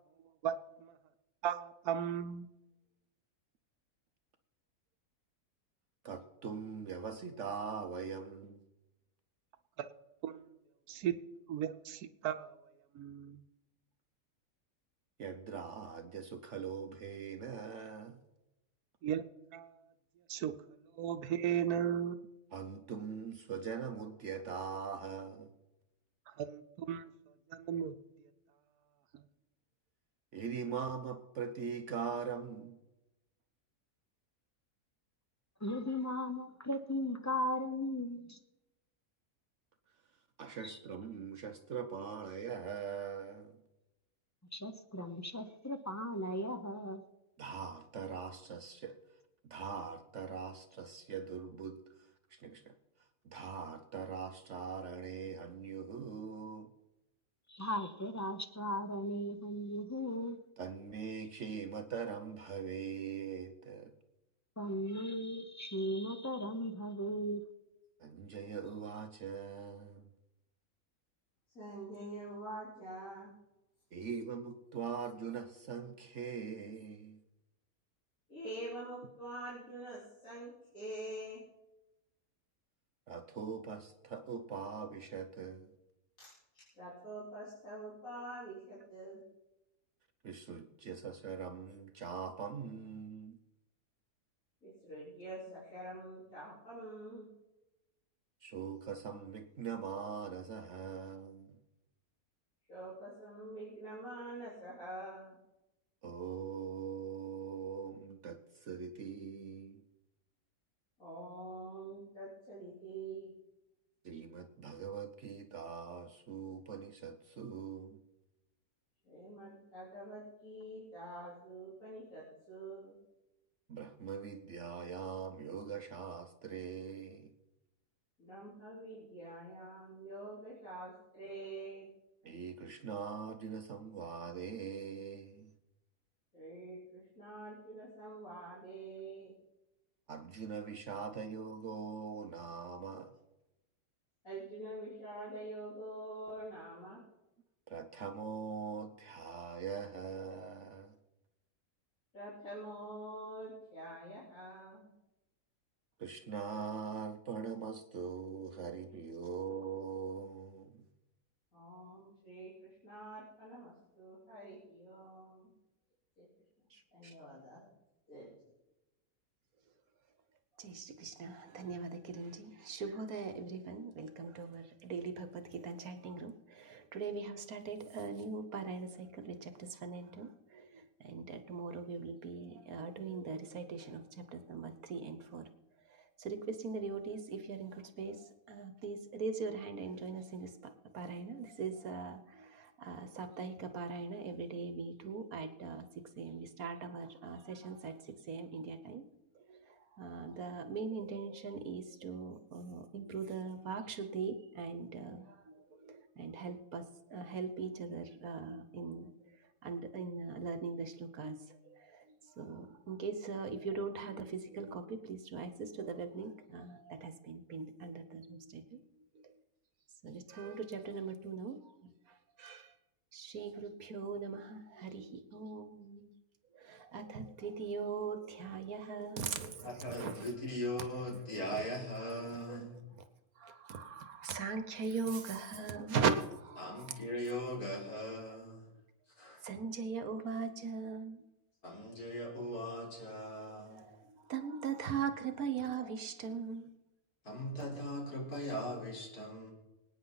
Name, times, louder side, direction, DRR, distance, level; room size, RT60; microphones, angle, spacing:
voice 1, 1.4-2.5 9.8-9.9 10.2-10.4 10.9-11.2 11.5-12.5 12.9-13.4 19.0-19.3 19.5-19.7 20.3-20.5 21.0-22.2 26.4-27.1 27.5-27.9, right 9 dB, 90° right, 10 dB, 1.2 m, -35 dB
voice 2, 6.0-8.6 15.2-18.2 22.5-25.5 30.3-32.8 40.4-43.6 47.4-49.0 49.4-51.8 52.3-52.7 53.3-56.7 60.6-63.9 68.0-70.1 73.9-77.2 83.1-85.7 90.2-93.4 98.4-101.6 106.0-109.8 114.0-118.0 123.7-127.3 132.2-135.5 140.1-143.1 147.7-150.9 156.0-160.9 166.7-167.1, right 6 dB, 60° right, 7 dB, 1.0 m, -42 dB
voice 3, 35.6-38.4 40.6-40.8 44.5-47.0 57.5-60.4 64.6-67.4, equal, 20° left, 8 dB, 0.5 m, -37 dB
voice 4, 71.5-73.3 78.3-81.4 86.2-89.2 94.6-97.3 102.7-105.4 111.0-113.3 119.0-123.0 128.2-131.9 136.3-139.3 144.2-147.0 152.1-154.9 161.5-165.5 166.2-166.3 166.9-167.7 168.1-168.3, right 2 dB, 65° left, -8 dB, 4.4 m, -46 dB
voice 5, 170.6-185.4 186.2-195.9 196.2-198.0 198.3-199.0 199.5-199.6 200.0-205.3 205.8-209.1 209.6-211.4 211.9-212.0 212.4-218.8 220.0-221.9 222.4-222.7 223.1-226.1 226.6-230.2 233.4-237.0 239.4-241.2 243.7-244.0 244.3-246.7, right 5 dB, 75° right, 9 dB, 1.5 m, -40 dB
voice 6, 229.6-232.8 236.6-238.7 239.2-239.5 241.6-243.9 247.2-249.5, equal, 85° left, -2 dB, 4.5 m, -40 dB
25.0 x 9.2 x 4.0 m, 0.98 s
omnidirectional pair, 1.6 m